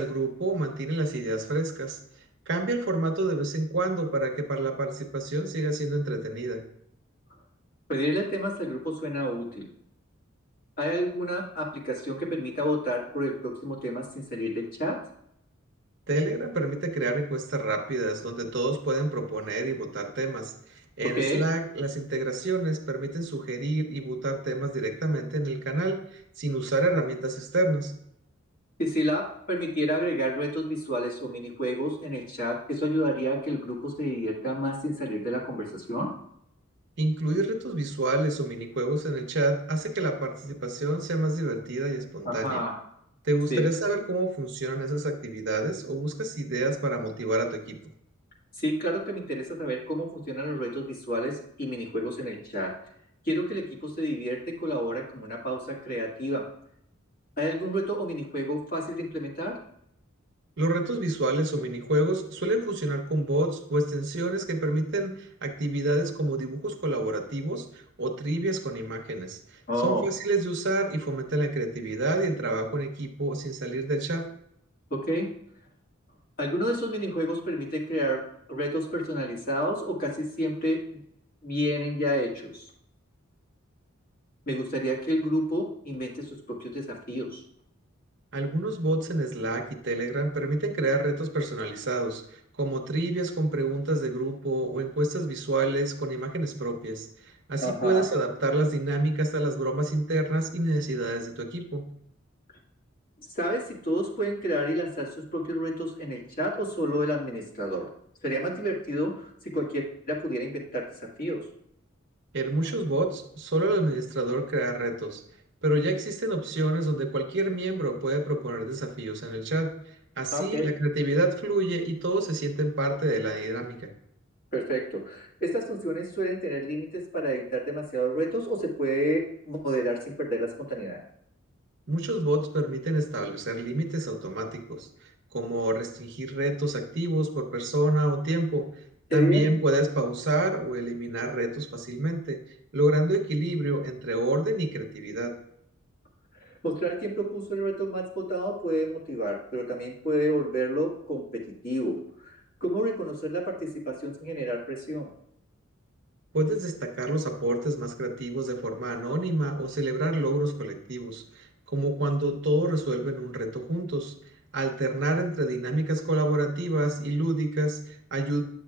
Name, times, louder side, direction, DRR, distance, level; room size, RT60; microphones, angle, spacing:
voice 1, 0.0-2.0 2.5-6.6 16.1-27.9 37.0-42.6 43.2-47.8 60.6-69.4 69.8-74.3 88.3-101.9 112.3-115.2 115.6-119.8 120.2-123.9 131.9-138.8 139.1-142.4 142.7-145.4 156.3-164.1 164.5-168.4, right 2 dB, 60° right, 2 dB, 0.9 m, -28 dB
voice 2, 7.9-9.7 10.8-15.0 21.1-21.4 28.8-36.1 42.2-42.8 43.5-43.6 48.6-52.7 53.2-56.5 57.4-59.6 69.7-70.0 74.9-75.3 76.4-78.2 78.5-81.0 81.4-82.6 84.5-87.4 97.6-98.1 103.3-107.9 108.2-111.4 120.3-120.7 124.5-131.0 139.1-139.5 146.4-155.1, equal, 45° left, -2 dB, 1.9 m, -30 dB
9.4 x 6.7 x 2.3 m, 0.71 s
head